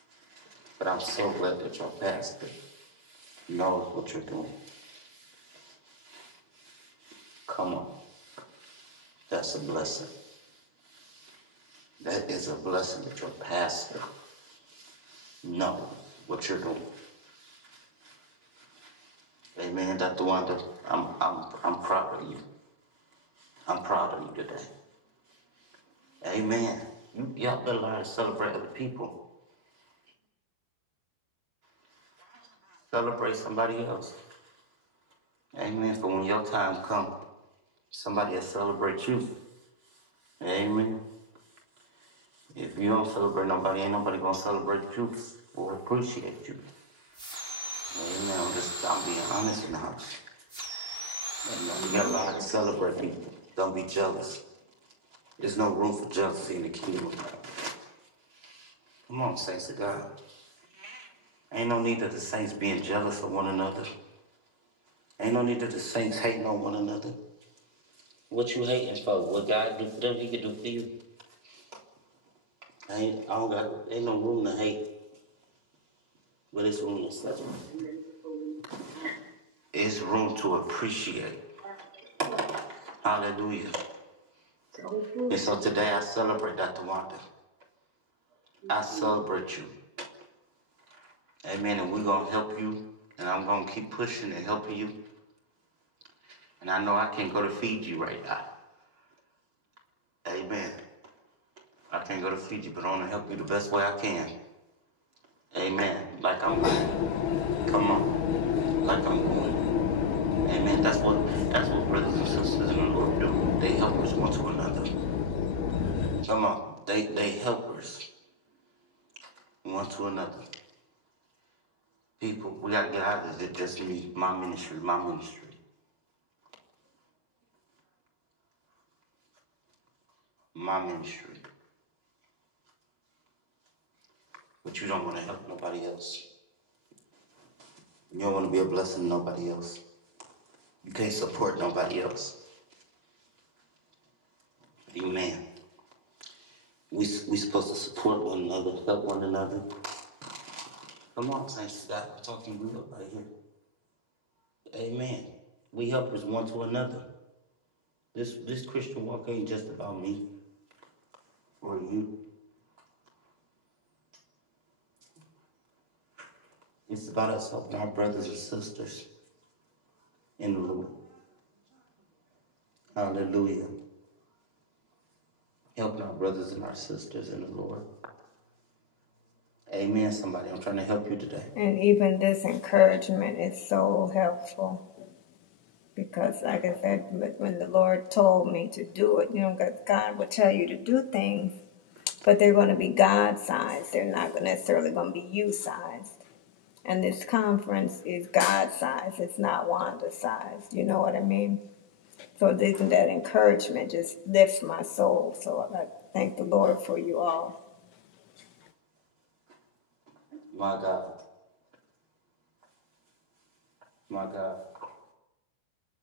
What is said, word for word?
But I'm so glad that your pastor knows what you're doing. Come on. That's a blessing. That is a blessing that your pastor knows what you're doing. Amen, Doctor Wanda. I'm I'm I'm proud of you. I'm proud of you today. Amen. You y'all better learn to celebrate other people. Celebrate somebody else. Amen. For when your time comes, somebody will celebrate you. Amen. If you don't celebrate nobody, ain't nobody gonna celebrate you or appreciate you. Amen. I'm just, I'm being honest now. Amen. You gotta learn how to celebrate people. Don't be jealous. There's no room for jealousy in the kingdom of God. Come on, saints of God. Ain't no need of the saints being jealous of one another. Ain't no need of the saints hating on one another. What you hating for? What God do for them, he can do for you. Ain't, I don't got, ain't no room to hate, but it's room to celebrate. It's room to appreciate. Hallelujah. And so today I celebrate Doctor Wanda. I celebrate you. Amen. And we're going to help you, and I'm going to keep pushing and helping you. And I know I can't go to Fiji right now. Amen. I can't go to Fiji, but I want to help you the best way I can. Amen. Like I'm going. Come on. Like I'm going. Amen. That's what that's what brothers and sisters in the Lord do. They helpers one to another. Come on. They they helpers one to another. People, we got to get out of this. It's just me, my ministry, my ministry. My ministry. But you don't want to help nobody else. You don't want to be a blessing to nobody else. You can't support nobody else. Amen. We we supposed to support one another, help one another. Come on, saints of God, we're talking real right here. Amen. We helpers one to another. This this Christian walk ain't just about me or you. It's about us helping our brothers and sisters in the Lord. Hallelujah. Helping our brothers and our sisters in the Lord. Amen, somebody. I'm trying to help you today. And even this encouragement is so helpful. Because like I said, when the Lord told me to do it, you know, God will tell you to do things, but they're going to be God-sized. They're not necessarily going to be you-sized. And this conference is God-sized. It's not Wanda-sized. You know what I mean? So even that encouragement just lifts my soul. So I thank the Lord for you all. My God. My God.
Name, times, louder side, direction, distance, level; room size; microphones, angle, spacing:
voice 1, 0.3-6.3 6.6-10.4 10.9-11.4 11.7-18.2 18.6-18.9 19.5-22.4 23.6-24.7 26.2-26.9 27.1-29.1 32.9-34.2 35.5-37.2 37.9-39.3 40.4-41.0 42.5-46.7 47.9-50.2 51.4-54.4 55.4-57.7 58.4-58.7 59.1-60.5 60.7-61.1 61.5-64.0 65.2-67.1 68.3-70.9 71.4-71.6 72.9-74.8 76.5-77.7 78.7-79.2 79.7-81.4 81.8-81.9 82.2-84.0 85.3-87.3 88.7-89.7 90.0-90.1 91.4-92.8 93.2-94.9 96.6-98.5 100.2-100.8 101.8-104.3 105.5-106.9 107.7-108.0 108.8-109.6 110.5-114.9 116.2-118.1 119.2-119.3 119.6-120.5 122.2-125.5 130.5-131.4 134.6-136.3 137.6-137.7 138.1-139.8 140.8-142.5 144.9-145.4 146.3-146.4 146.9-153.3 154.7-155.3 155.7-157.0 158.1-160.2 161.6-162.1 166.2-166.3 166.9-169.0 170.4-170.9 173.0-173.7 175.8-177.8 179.7-181.5 202.7-203.0 210.3-211.1 214.1-214.9, right 2 dB, 25° right, 3.9 m, -31 dB
sound 1, 47.1-49.7 50.5-52.4, right 1 dB, 10° right, 3.5 m, -37 dB
voice 2, 51.7-52.7 77.7-78.6 81.6-81.9 82.3-82.4 84.7-85.7 88.6-89.2, right 3 dB, 65° right, 5.4 m, -36 dB
sound 2, 106.5-116.3, left 7 dB, 60° left, 3.3 m, -27 dB
voice 3, 181.6-185.1 186.0-191.5 192.1-196.1 196.9-201.6 202.4-205.9 206.1-207.5, left 10 dB, 80° left, 3.6 m, -25 dB
27.0 x 20.5 x 9.6 m
omnidirectional pair, 5.8 m